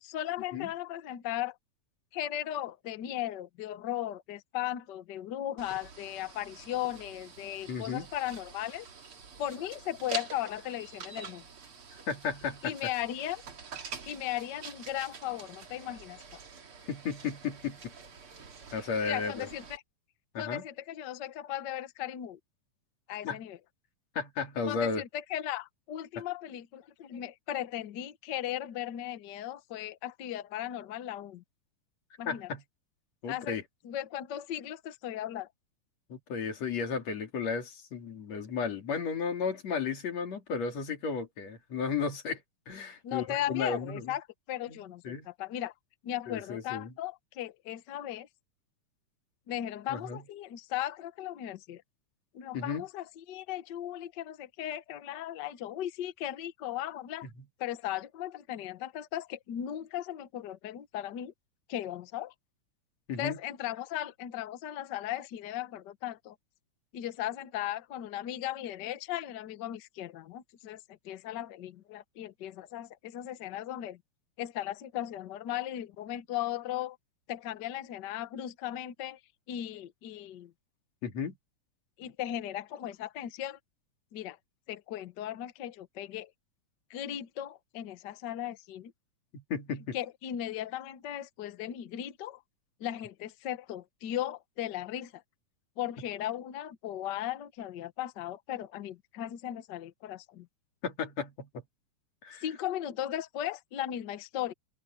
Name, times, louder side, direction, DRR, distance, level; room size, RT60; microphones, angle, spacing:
voice 1, 0.0-1.6 2.1-8.9 9.4-11.4 12.6-13.4 14.0-16.4 18.8-19.8 20.4-22.4 23.1-23.6 24.7-31.4 32.2-32.5 33.3-33.6 33.8-35.5 43.0-45.7 46.0-48.3 49.5-51.8 52.3-57.3 57.6-61.3 61.7-62.3 63.2-66.4 66.9-74.0 74.4-77.0 77.3-79.2 79.5-80.5 82.0-83.6 84.1-84.4 84.7-86.3 86.9-88.9 89.9-92.4 92.8-95.2 95.8-100.5 102.4-104.5, left 12 dB, 90° left, 0.9 m, -37 dB
sound 1, 5.6-19.8, right 5 dB, 45° right, 3.0 m, -46 dB
voice 2, 7.7-8.1 11.9-12.7 16.9-17.9 18.7-19.5 20.3-20.6 23.2-23.4 24.2-25.0 32.3-32.6 33.2-33.6 36.1-42.4 42.7-44.1 44.7-45.3 46.3-46.9 49.9-50.2 52.5-52.8 63.1-63.4 81.0-81.4 89.3-90.0 100.8-101.6 102.2-102.4, left 5 dB, 60° left, 3.8 m, -34 dB
open air
omnidirectional pair, 3.5 m